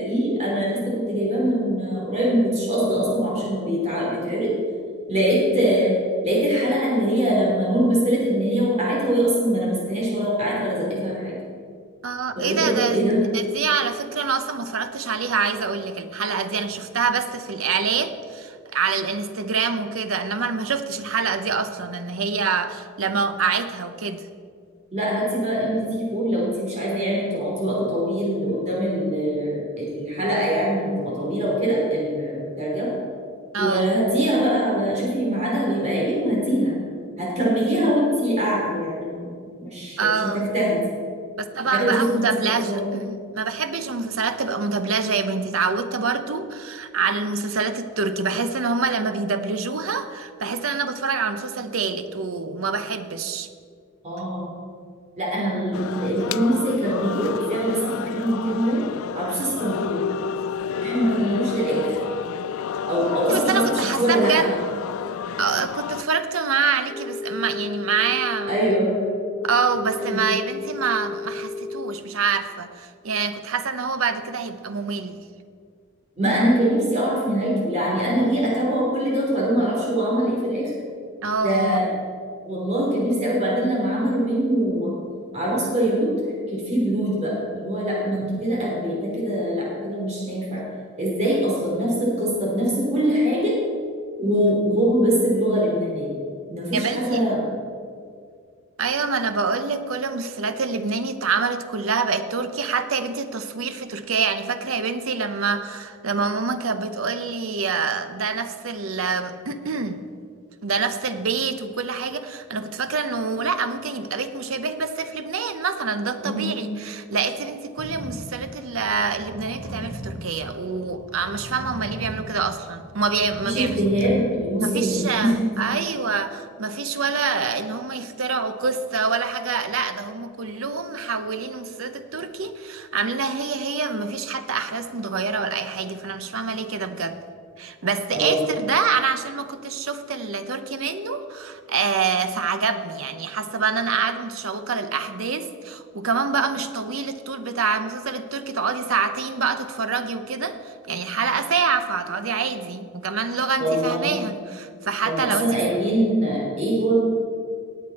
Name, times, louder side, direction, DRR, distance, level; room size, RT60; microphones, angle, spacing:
voice 1, 0.0-4.5 5.1-6.0 6.2-11.3 12.3-13.2 24.9-32.9 33.6-36.8 37.2-39.3 39.6-40.8 41.6-43.0 54.0-54.5 55.2-58.8 59.1-60.0 60.8-62.2 62.9-64.5 68.5-69.0 70.0-70.2 76.2-80.7 81.4-81.8 82.4-84.9 85.3-86.1 86.5-90.6 91.0-93.6 94.2-96.1 96.5-97.4 116.2-116.6 123.4-125.6 138.1-138.5 153.6-154.2 155.0-156.9, right 1 dB, 35° right, -5 dB, 3.3 m, -23 dB
voice 2, 12.0-13.0 13.3-24.2 33.5-33.9 40.0-40.5 41.4-53.5 63.3-64.5 65.4-68.5 69.4-75.2 81.2-81.8 96.7-97.2 98.8-110.0 110.6-123.8 124.6-137.2 137.6-155.5, right 5 dB, 70° right, 10 dB, 0.7 m, -26 dB
sound 1, 55.7-66.0, left 7 dB, 70° left, 0.3 m, -31 dB
Telephone, 66.9-71.9, left 3 dB, 20° left, 0.8 m, -33 dB
sound 2, 117.8-125.8, equal, ahead, 3.4 m, -38 dB
18.0 x 8.2 x 4.2 m, 2.2 s
head